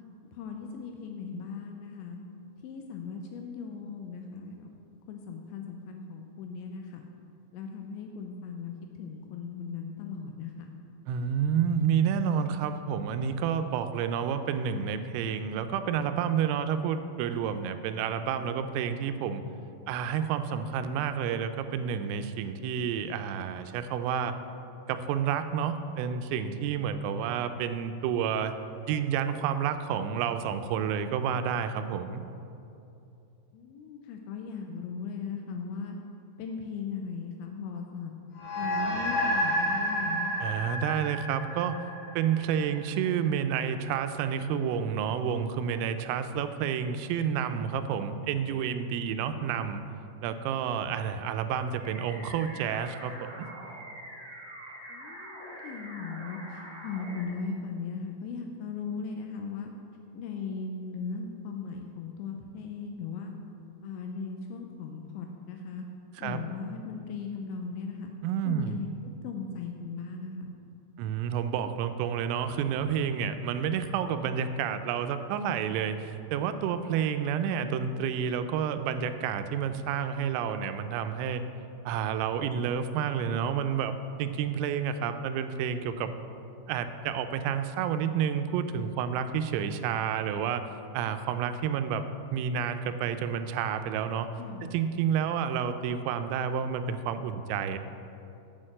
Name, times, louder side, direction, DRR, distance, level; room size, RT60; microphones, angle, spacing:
voice 1, 0.3-2.2 2.6-4.7 5.1-7.0 7.5-10.7 33.5-36.0 36.4-38.1 38.5-40.3 54.9-59.7 60.1-63.3 63.8-65.9 66.2-68.1 68.5-68.9 69.2-70.5 94.4-94.7, left 5 dB, 90° left, 3 dB, 2.7 m, -38 dB
voice 2, 11.1-19.4 19.9-24.4 24.9-28.6 28.9-32.2 40.4-41.8 42.2-49.8 50.2-53.5 66.2-66.4 68.2-68.8 71.0-81.4 81.9-86.1 86.7-90.6 90.9-92.0 92.3-94.3 94.6-97.8, right 8 dB, 85° right, 9 dB, 3.2 m, -30 dB
sound 1, 38.4-43.1, equal, 65° left, 3.6 m, -30 dB
sound 2, 51.8-57.2, right 1 dB, 40° right, 3.3 m, -44 dB
9.0 x 6.4 x 7.5 m, 2.7 s
omnidirectional pair, 5.9 m